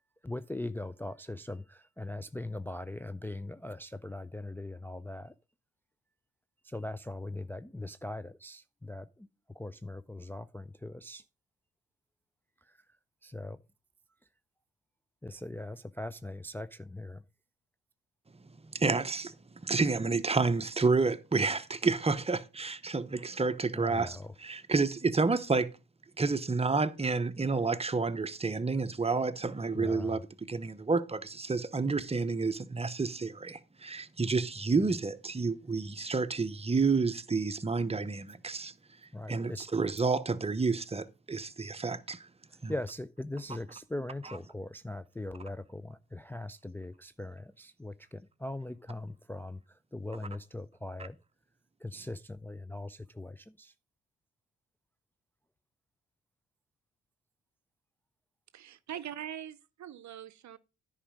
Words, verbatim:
with the ego thought system and as being a body and being a separate identity and all that. So that's why we need that this guidance that A Course in Miracles is offering to us. So it's a, yeah, it's a fascinating section here. Yeah, it's seeing how many times through it we have to go to, to like start to grasp, because it's it's almost like, because it's not in intellectual understanding as well. It's something I really yeah. love at the beginning of the workbook, is it says understanding isn't necessary. You just use it. You we start to use these mind dynamics, right. and it's, it's the result of their use that is the effect. Yes, it, it, this is an experiential course, not a theoretical one. It has to be experienced, which can only come from the willingness to apply it consistently in all situations. Hi, guys. Hello, Sean.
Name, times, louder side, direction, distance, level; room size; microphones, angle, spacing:
voice 1, 0.2-5.3 6.6-9.3 9.5-11.2 13.2-13.6 15.2-17.2 23.7-24.3 29.7-30.2 39.1-39.7 42.7-49.6 49.9-51.2 51.8-53.7, left 1 dB, 5° left, 0.4 m, -40 dB
voice 2, 18.7-25.7 26.2-30.2 30.5-38.7 39.3-42.3 42.6-42.7, right 4 dB, 20° right, 0.8 m, -30 dB
voice 3, 58.5-60.6, right 10 dB, 60° right, 0.7 m, -42 dB
10.0 x 4.8 x 5.2 m
supercardioid pair, 50°, 33 cm